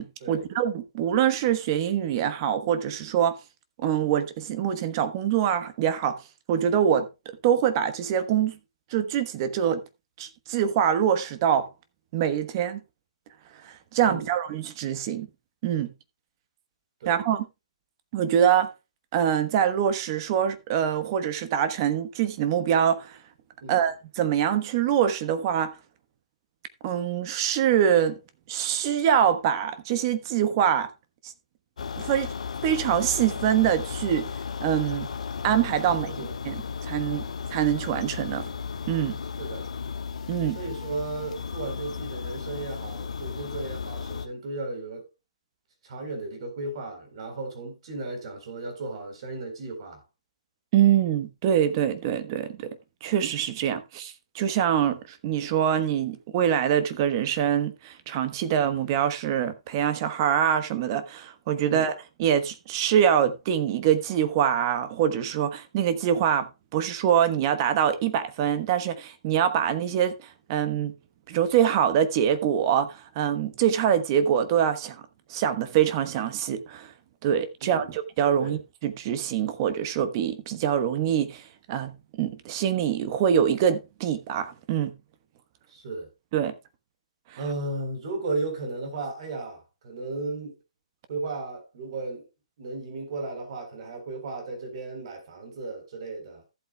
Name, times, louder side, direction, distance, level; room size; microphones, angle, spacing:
voice 1, 0.0-3.4 3.8-6.2 6.5-8.6 8.9-9.8 10.2-11.7 12.1-12.8 13.6-15.3 15.6-15.9 17.1-17.5 18.1-18.7 19.1-23.2 23.7-25.8 26.8-28.2 28.5-30.9 31.2-31.3 32.0-32.3 32.6-34.3 34.6-35.1 35.4-36.1 36.4-37.2 37.5-38.5 38.9-39.2 40.3-40.6 50.7-52.7 53.0-61.9 62.2-70.9 71.3-75.0 75.3-76.9 77.2-84.9 86.3-86.5 87.3-87.4, right 9 dB, 35° right, 1.1 m, -24 dB
sound 1, 31.8-44.3, left 6 dB, 80° left, 1.3 m, -35 dB
voice 2, 36.0-36.5 37.0-37.2 39.4-39.7 40.5-45.1 45.8-50.0 61.7-61.9 77.6-77.9 78.4-78.6 85.7-86.1 87.4-90.6 91.1-92.3 92.6-96.4, right 3 dB, 55° right, 3.9 m, -35 dB
14.5 x 8.2 x 2.3 m
hypercardioid pair, 155°, 4 cm